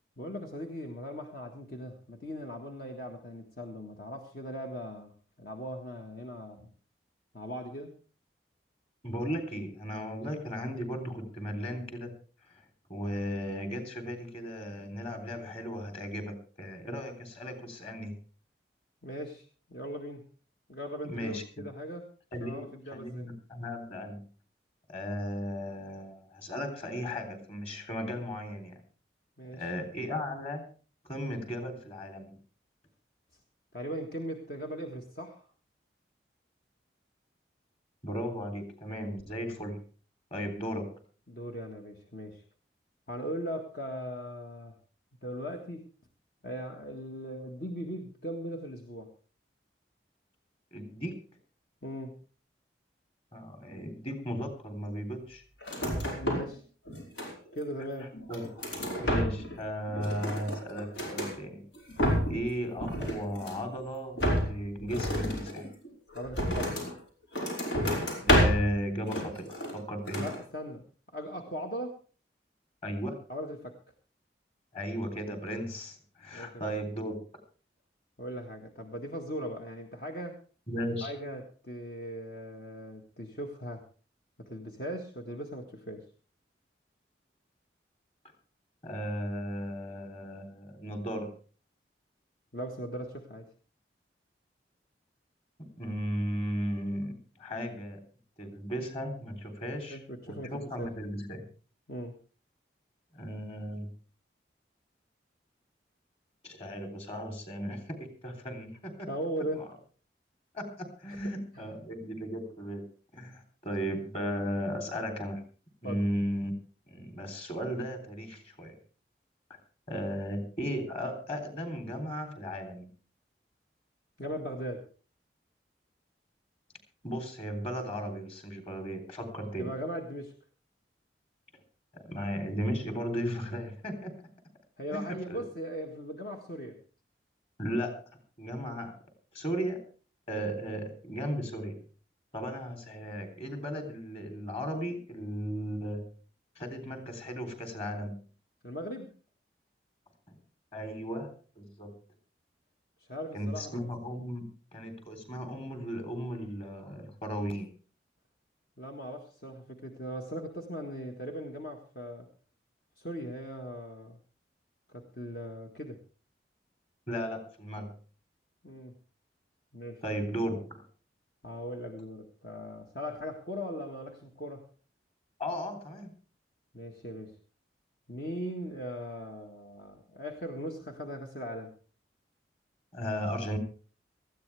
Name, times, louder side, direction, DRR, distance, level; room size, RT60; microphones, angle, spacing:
voice 1, 0.2-5.1 5.4-6.7 7.3-8.0 19.0-20.2 20.7-22.1 22.4-23.3 29.4-29.7 33.7-35.5 40.6-40.7 41.3-42.4 43.1-44.8 45.2-45.9 46.4-49.1 51.8-52.2 55.8-56.6 57.5-58.1 66.1-66.8 70.2-70.8 71.1-72.0 73.3-73.8 76.3-76.6 78.2-80.4 81.0-83.8 84.4-86.0 92.5-93.5 99.9-100.9 101.9-102.2 109.1-109.7 111.1-111.6 115.8-116.0 124.2-124.8 129.6-130.3 134.8-136.8 148.6-149.1 153.1-153.8 158.8-162.3 163.0-164.2 164.9-166.0 168.6-168.9 169.7-170.0 171.4-174.6 176.7-177.3 178.1-181.7, equal, 55° left, 2 dB, 1.7 m, -39 dB
voice 2, 9.0-12.1 12.5-12.6 12.9-18.1 21.0-21.4 22.3-24.3 24.9-28.8 29.5-30.7 31.0-32.4 38.0-39.8 40.3-40.9 50.7-51.2 53.3-55.4 58.3-58.5 59.0-61.7 62.3-65.7 68.1-69.5 69.7-70.2 72.8-73.2 74.7-77.2 80.7-81.1 88.8-91.3 95.6-98.0 98.4-100.0 100.3-101.5 103.1-103.9 106.4-109.1 109.5-109.6 110.5-112.9 113.1-115.4 115.8-116.5 116.9-118.8 119.5-119.6 119.9-122.9 127.0-129.7 131.9-134.2 134.9-135.5 137.6-138.0 138.4-139.0 139.3-139.8 140.3-141.8 142.3-146.1 146.6-148.2 150.3-150.4 150.7-151.9 153.3-157.7 167.1-167.9 170.0-170.8 175.4-176.2 182.9-183.6, equal, 35° left, 6 dB, 3.5 m, -36 dB
sound 1, 55.6-56.6 56.9-57.6 58.1-59.6 59.9-61.3 61.8-62.5 62.8-63.7 64.2-66.9 67.3-68.7 69.1-69.8 70.1-70.4, equal, 90° left, 5.3 m, -30 dB
19.0 x 14.5 x 3.5 m, 0.38 s
head